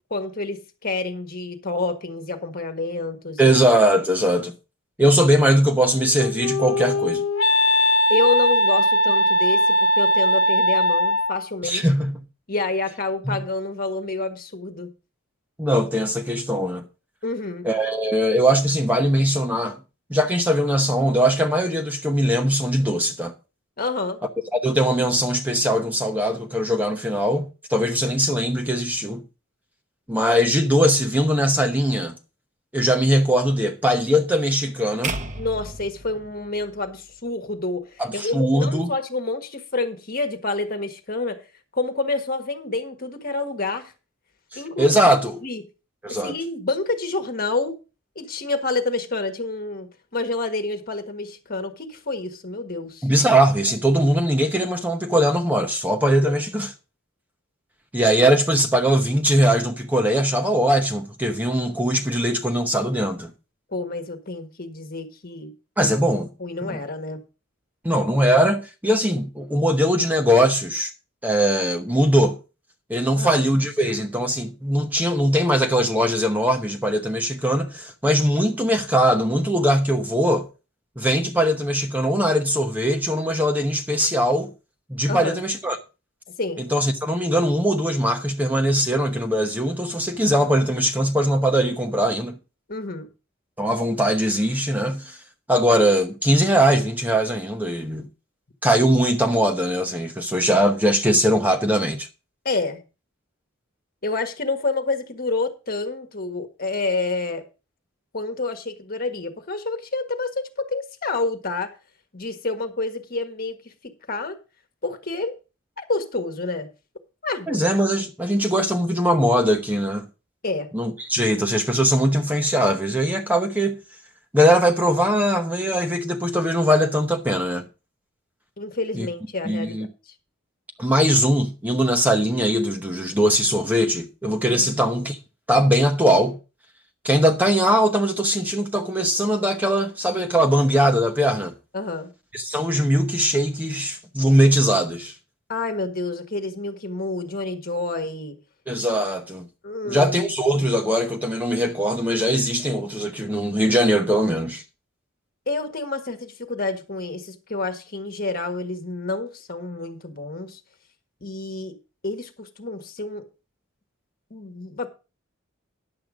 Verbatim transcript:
quanto eles querem de toppings e acompanhamentos e Exato, exato. Eu sou bem mais do que eu posso me servir de qualquer coisa. eu não gosto tanto desse porque eu tendo a perder a mão facilmente e aí acabo pagando um valor meio absurdo. Não, tem essa questão, né? Uhum. É, eu acho que assim, vale mencionar, já que a gente tá vendo nessa onda, eu acho que a maioria dos que eu me lembro são de doce, tá? Aham. Apesar de eu ter uma menção especial de um salgado que eu quero jogar no final, que talvez você nem se lembre que existiu. Mas de doce, vindo nessa linha, eu já me recordo de palheta mexicana, Nossa, esse foi um momento absurdo. Eu não absurdo. só tinha um monte de franquia de paleta mexicana, como começou a vender em tudo que era lugar. Exato, Inclusive, você ia exato. em banca de jornal e tinha paleta mexicana, tinha um- uma geladeirinha de paleta mexicana. O que que foi isso? Meu Deus. Bizarro. E assim, todo mundo, ninguém queria mais tomar um picolé normal, era só a palheta mexicana. E aí era tipo, assim, você pagava vinte reais num picolé e achava ótimo, porque vinha um cuspe de leite condensado dentro. Pô, mas eu tenho que dizer que Mas é bom. ruim não era, né? Não, não era. E assim, o o modelo de negócios é, mudou. Ele não Aham. faliu de vez. Então, assim, não tinha, não tem mais aquelas lojas enormes de paleta mexicana, mas muito mercado, muito lugar que eu vou, vende paleta mexicana ou na área de sorvete ou numa geladeirinha especial de Aham. paleta mexicana. Sim. Então, assim, se eu não me engano, uma ou duas marcas permaneceram aqui no Brasil. Então, se você quiser uma paleta mexicana, você pode ir na padaria e comprar ainda. Uhum. Então, a vontade existe, né? Agora, quinze reais, vinte reais ainda. E caiu muito a moda, né? Assim, as pessoas já, já esqueceram rapidamente. É, eu acho que não foi uma coisa que durou tanto, é, quanto eu achei que duraria, porque eu achava que tinha até bastante potencial, tá? De ser uma coisa que ia meio que ficar, porque é gostoso, né? Não é Pois é, ruim. mas a, gen- a gente gosta muito de uma moda aqui, né? É. Não tem jeito, assim, as pessoas são muito influenciáveis. E aí acaba que a galera vai provar, vai- aí vê que depois talvez não valha tanto a pena, né? E, Infelizmente é a e realidade. mais um, indo nessa linha aí dos, dos, dos doces e sorvete, eu vou querer Uhum. citar um que tá bem atual, que ainda tá em alta, mas eu tô sentindo que tá começando a dar aquela, sabe aquela bambeada da perna? Aham. Que são os milkshakes gourmetizados. Ai, meu Deus, aqueles Milk Moo, Johnny Joy. Exato. Já tem Hum, uns outros agora que eu também não me recordo, mas já existem outros aqui no Rio de Janeiro, pelo menos. eu tenho uma certa dificuldade com esses, porque eu acho que, em geral, eles não são muito bons. E eles costumam ser um, uma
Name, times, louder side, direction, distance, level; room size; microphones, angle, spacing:
voice 1, 0.1-3.5 8.1-11.8 12.5-14.9 17.2-17.7 23.8-24.2 35.4-41.4 41.7-43.9 44.5-45.0 45.4-45.6 46.1-47.8 48.1-53.1 56.2-56.3 63.7-65.5 66.4-67.2 73.2-73.4 85.1-85.4 86.4-86.7 92.7-93.1 102.4-102.8 104.0-107.4 108.1-111.7 112.1-114.4 114.8-115.4 115.8-116.7 117.2-117.7 120.4-120.7 128.6-130.1 134.5-134.8 141.7-142.1 145.5-148.4 149.6-150.1 155.5-160.6 161.2-161.8 162.0-163.2 164.3-164.9, left 3 dB, 45° left, 1.6 m, -28 dB
voice 2, 3.4-4.5 5.0-7.2 11.6-12.2 13.2-13.4 15.6-16.8 17.6-19.8 20.1-23.3 24.5-29.2 30.1-32.2 32.7-35.2 38.0-38.9 44.5-45.4 46.0-46.3 53.0-56.7 57.9-63.3 65.8-66.3 66.6-66.8 67.8-70.9 71.2-72.4 72.9-80.5 81.0-84.5 84.9-85.8 86.6-92.4 93.6-95.2 95.5-98.1 98.6-102.1 117.5-120.1 120.7-123.8 124.3-127.7 128.9-129.1 129.4-129.9 130.8-135.2 135.5-136.4 137.0-141.5 142.3-145.1 148.7-149.5 149.8-154.6, equal, 10° right, 1.0 m, -20 dB
Wind instrument woodwind instrument, 6.0-11.5, equal, 70° left, 0.7 m, -19 dB
sound 1, 35.0-37.3, right 3 dB, 35° right, 1.1 m, -34 dB
11.0 x 7.9 x 5.0 m
head